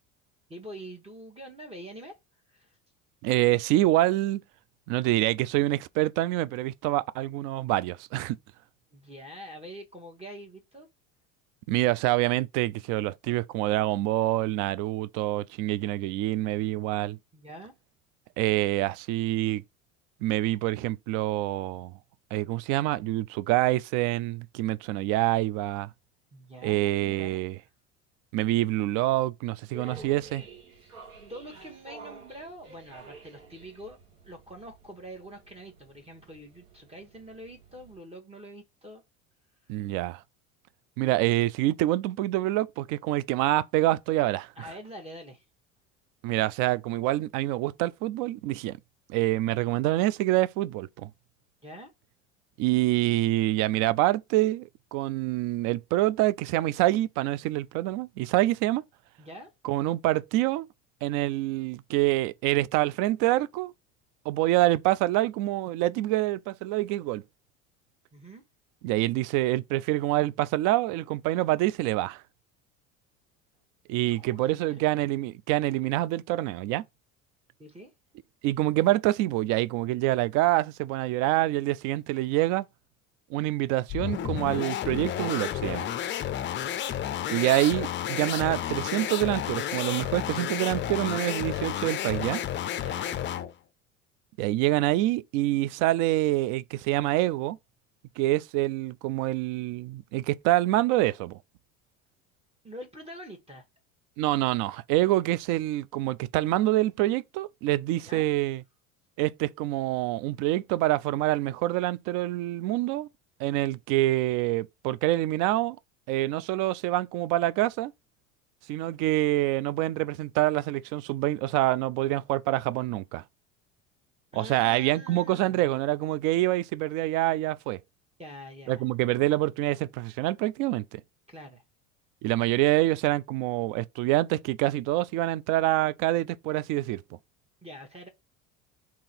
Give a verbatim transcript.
Tipo, ¿y tú qué onda? ¿Veis anime? Eh, sí, igual no te diré que soy un experto en anime, pero he visto va- algunos varios. Ya, a ver, ¿cómo que hay visto? Mira, o sea, obviamente que sé yo, los tibios como Dragon Ball, Naruto, Shingeki no Kyojin me vi igual. Ya. Eh, así me vi, por ejemplo, eh, ¿cómo se llama? Jujutsu Kaisen, Kimetsu no Yaiba. Ya, mira. eh, Me vi Blue Lock, no sé si conocí ese. Todos los que me habéis nombrado, bueno, aparte de los típicos, los conozco, pero hay algunos que no he visto. Por ejemplo, Jujutsu Kaisen no lo he visto, Blue Lock no lo he visto. Ya. Mira, eh, si te cuento un poquito de Blue Lock, porque es como el que más pegado estoy ahora. A ver, dale, dale. Mira, o sea, como igual a mí me gusta el fútbol, dije, eh, me recomendaron ese que era de fútbol, po. ¿Ya? Y ya, mira, aparte, con el prota que se llama Isagi, para no decirle el prota nomás, Isagi se llama, ¿Ya? con un partido en el que él estaba al frente del arco, o podía dar el pase al lado, y como la típica del pase al lado y que es gol. Ujú. Y ahí él dice, él prefiere como dar el pase al lado, el compañero patea y se le va. Y que Oh, por eso ya. quedan, elimi- quedan eliminados del torneo, ¿ya? ¿Sí, sí? Y como que parte así, pues, ya ahí como que él llega a la casa, se pone a llorar y al día siguiente le llega una invitación como al proyecto Blue Lock se llama. Y ahí llaman a trescientos delanteros, como los mejores trescientos delanteros menores de dieciocho del país, ¿ya? Y ahí llegan ahí y sale el que se llama Ego, que es el como el, el que está al mando de eso, po. No el protagonista. No, no, no. Ego, que es el como el que está al mando del proyecto, les ¿Ya? dice, este es como un proyecto para formar al mejor delantero del mundo, en el que por caer eliminado, eh, no solo se van como para la casa, sino que no pueden representar a la selección sub veinte, o sea, no podrían jugar para Japón nunca. O sea, habían como cosas en riesgo, Ah, no era como que iba y si perdía ya, ya fue. ya, Era ya. como que perdía la oportunidad de ser profesional prácticamente. Claro. Y la mayoría de ellos eran como estudiantes que casi todos iban a entrar a cadetes, por así decir, po. Ya, o sea,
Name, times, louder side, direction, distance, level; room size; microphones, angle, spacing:
voice 1, 0.5-2.2 2.5-2.8 8.9-10.9 17.3-17.7 26.3-27.4 31.3-34.0 34.2-39.0 44.6-45.4 51.6-51.9 59.2-59.5 68.1-68.4 74.0-74.8 77.6-77.9 92.7-93.2 102.6-103.6 108.0-108.3 124.3-125.8 128.2-128.9 131.3-131.6 137.6-138.1, equal, 15° right, 1.2 m, -45 dB
voice 2, 3.2-4.4 4.9-8.4 11.7-17.2 18.4-19.6 20.2-21.9 22.3-25.9 26.6-27.6 28.3-30.4 39.7-40.2 41.0-44.7 46.2-48.8 49.1-51.1 52.6-58.8 59.6-60.7 61.0-63.7 64.3-67.2 68.8-72.2 73.9-76.8 78.4-82.6 83.3-85.9 87.3-92.4 94.4-97.6 98.2-101.4 104.2-108.6 109.2-113.1 113.4-115.8 116.1-117.9 118.7-123.2 124.3-127.8 128.7-131.0 132.2-137.0, right 16 dB, 55° right, 0.5 m, -26 dB
sound 1, 29.7-38.0, right 4 dB, 90° right, 1.4 m, -50 dB
sound 2, 83.9-93.5, left 11 dB, 30° left, 0.4 m, -31 dB
3.7 x 2.9 x 4.4 m
hypercardioid pair, 75°, 40 cm